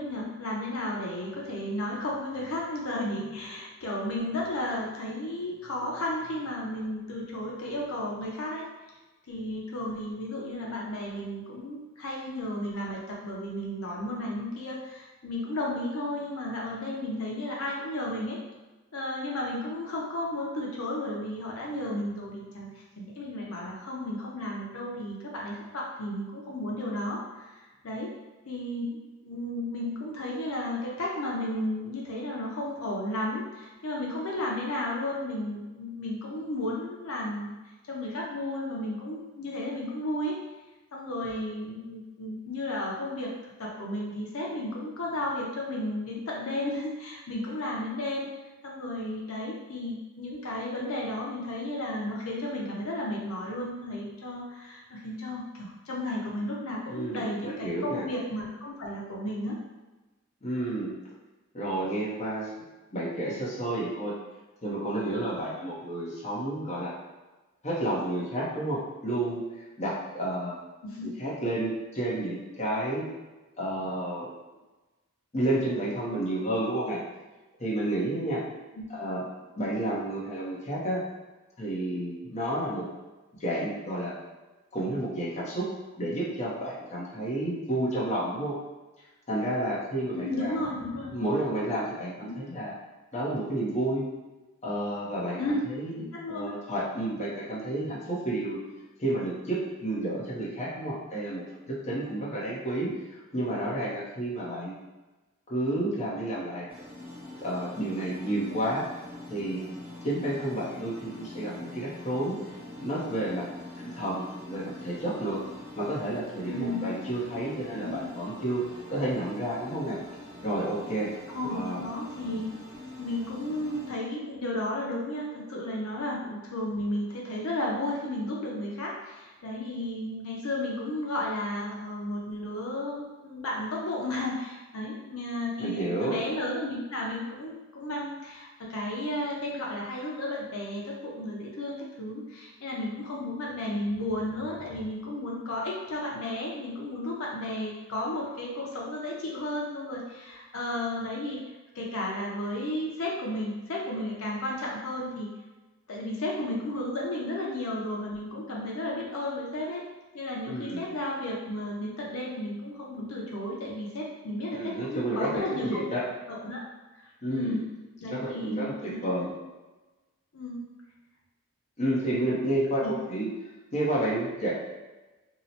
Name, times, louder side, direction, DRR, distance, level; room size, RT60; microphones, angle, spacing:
voice 1, 0.0-8.7 9.3-18.4 18.9-22.7 23.0-28.1 28.5-37.5 37.9-40.4 40.9-48.3 48.6-59.6 70.8-71.1 78.8-78.9 90.1-91.1 92.2-92.5 95.4-95.6 96.0-96.5 116.5-116.9 117.8-118.1 121.3-122.5 123.0-151.4 151.7-155.3 155.9-159.8 160.1-165.9 166.3-166.6 166.9-167.0 167.3-167.6 168.0-169.4 170.3-170.6 172.8-172.9, left 1 dB, 75° left, -3 dB, 0.6 m, -33 dB
voice 2, 56.9-58.0 60.4-60.9 61.5-62.6 62.9-64.1 64.6-66.9 67.6-69.4 69.8-70.6 71.0-73.0 73.6-74.3 75.3-77.0 77.6-78.4 78.9-79.2 79.5-81.0 81.6-82.9 83.4-84.1 84.7-85.6 86.0-88.5 89.3-90.6 91.1-92.7 93.1-94.0 94.6-96.0 96.3-98.6 99.0-102.9 103.3-104.7 105.5-106.7 107.4-108.8 109.3-109.7 110.0-112.4 112.8-113.4 113.8-115.4 115.8-118.6 118.9-120.0 120.4-121.1 121.4-121.8 135.6-136.2 160.5-160.9 164.5-166.0 167.2-167.6 168.1-169.3 171.8-173.3 173.7-174.5, right 1 dB, 30° left, -6 dB, 0.7 m, -30 dB
sound 1, 106.7-123.9, left 2 dB, 10° right, 0.7 m, -44 dB
2.8 x 2.0 x 4.1 m, 1.2 s
head